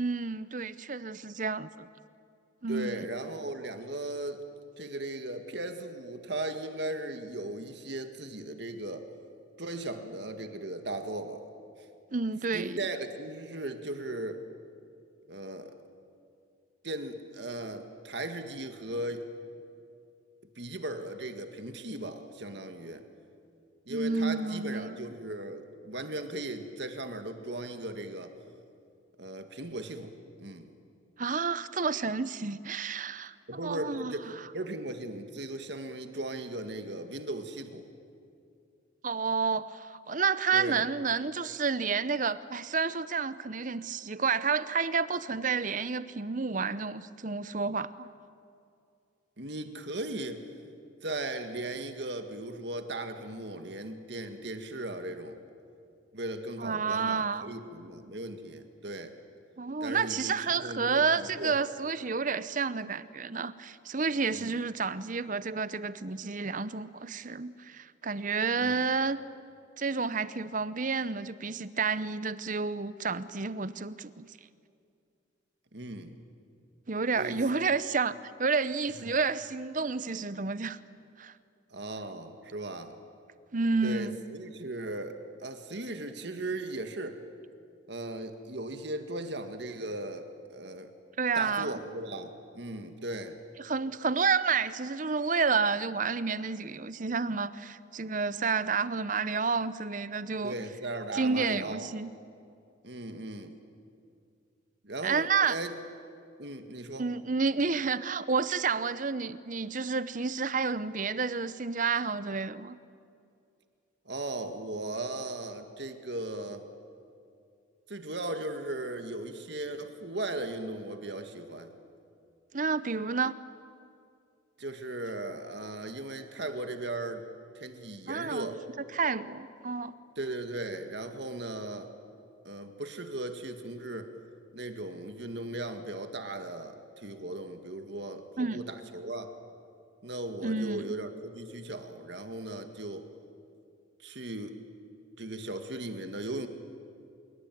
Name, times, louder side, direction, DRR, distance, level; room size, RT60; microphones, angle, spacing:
voice 1, 0.0-1.9 2.6-3.0 12.1-12.8 23.9-25.0 31.2-34.1 39.0-48.1 56.6-57.5 59.6-69.2 69.8-74.3 76.9-80.8 81.2-81.3 83.5-84.2 91.2-91.8 93.6-100.5 101.1-102.1 105.0-105.6 107.0-112.8 122.5-123.4 128.1-128.5 128.9-129.9 138.4-138.6 140.4-140.9, right 5 dB, 40° right, 15 dB, 0.8 m, -30 dB
voice 2, 2.7-4.4 4.8-9.1 9.6-11.4 12.5-14.4 15.3-15.8 16.8-19.3 20.6-23.0 23.9-28.3 29.2-30.1 30.4-30.7 33.5-34.3 34.5-37.8 40.5-40.8 49.4-50.4 51.0-55.4 56.1-59.1 59.8-61.6 64.3-64.6 68.6-68.9 75.7-76.2 77.2-77.4 79.0-79.1 81.7-82.9 83.8-87.2 87.9-90.9 91.4-93.4 100.4-101.9 102.8-103.5 104.8-105.7 106.4-107.1 114.1-116.7 117.9-121.7 124.6-127.2 127.6-128.6 130.2-131.9 132.5-134.1 134.5-139.3 140.0-143.1 144.0-144.6 145.2-146.5, right 1 dB, 60° right, 7 dB, 1.9 m, -37 dB
25.0 x 23.0 x 9.3 m, 2.4 s
head